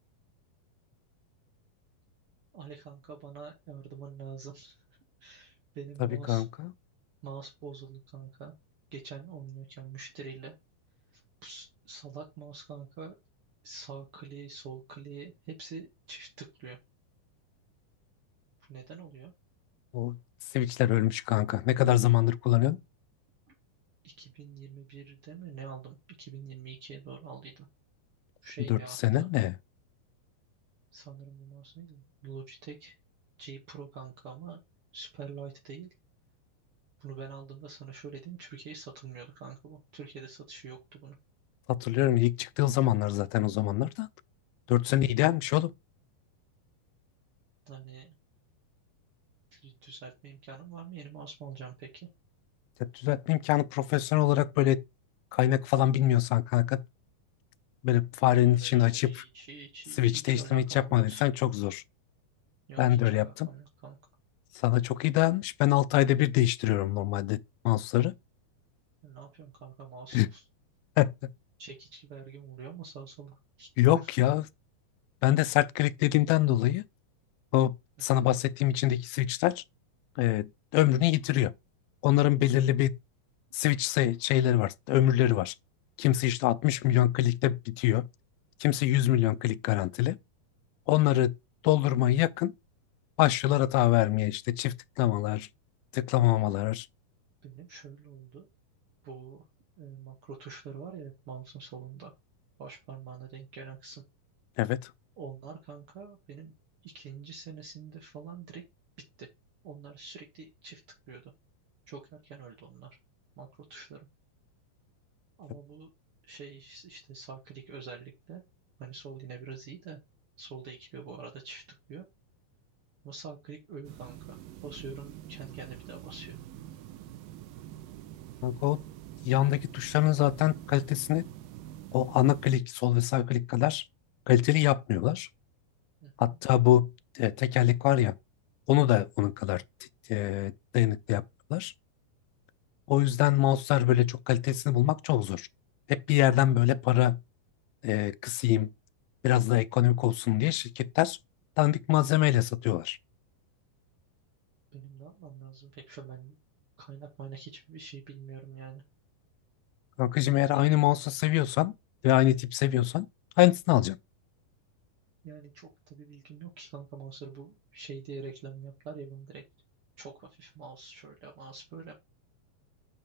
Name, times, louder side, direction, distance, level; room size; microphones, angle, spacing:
voice 1, 2.5-4.7 5.2-6.5 7.2-8.5 8.9-10.5 11.4-13.2 13.6-16.8 18.7-19.3 23.5-23.6 24.2-27.7 28.4-29.3 30.9-33.0 33.4-34.6 34.9-35.9 37.0-41.2 44.7-45.1 47.7-48.2 49.5-52.1 58.3-61.2 62.7-64.0 69.0-70.4 71.6-74.1 78.1-78.3 86.5-86.6 97.4-98.5 99.0-99.4 99.8-102.1 102.6-104.0 105.2-106.5 106.8-108.6 109.2-109.3 109.6-110.8 111.1-111.3 111.9-113.0 113.4-114.1 115.4-115.9 116.3-118.4 118.8-120.0 120.4-121.6 121.9-122.1 123.0-124.4 124.6-126.4 136.0-136.4 154.7-156.4 156.8-158.8 160.5-160.8 165.2-169.4 170.0-171.9, right 6 dB, 60° right, 1.5 m, -45 dB
voice 2, 6.3-6.7 19.9-20.2 20.5-22.8 28.7-29.6 41.7-44.1 44.7-45.7 52.9-54.8 55.3-56.8 57.8-59.2 60.0-61.8 62.8-63.5 64.6-68.1 70.1-70.3 71.0-71.1 73.8-74.4 75.2-76.8 77.5-77.7 78.0-79.6 80.2-81.5 82.0-82.9 83.5-85.5 86.0-88.1 88.6-90.2 90.9-91.4 91.6-92.5 93.2-95.5 95.9-96.9 104.6-104.9 128.4-128.8 129.3-131.2 131.9-133.8 134.3-135.3 136.2-136.9 137.2-138.1 138.7-139.6 140.1-141.2 141.5-141.7 142.9-145.5 145.9-147.2 147.8-148.7 149.2-151.2 151.6-153.0 160.0-161.7 162.0-163.1 163.4-164.0, left 15 dB, 85° left, 2.4 m, -25 dB
sound 1, 123.8-132.6, right 13 dB, 85° right, 2.6 m, -46 dB
7.4 x 7.3 x 2.9 m
omnidirectional pair, 4.2 m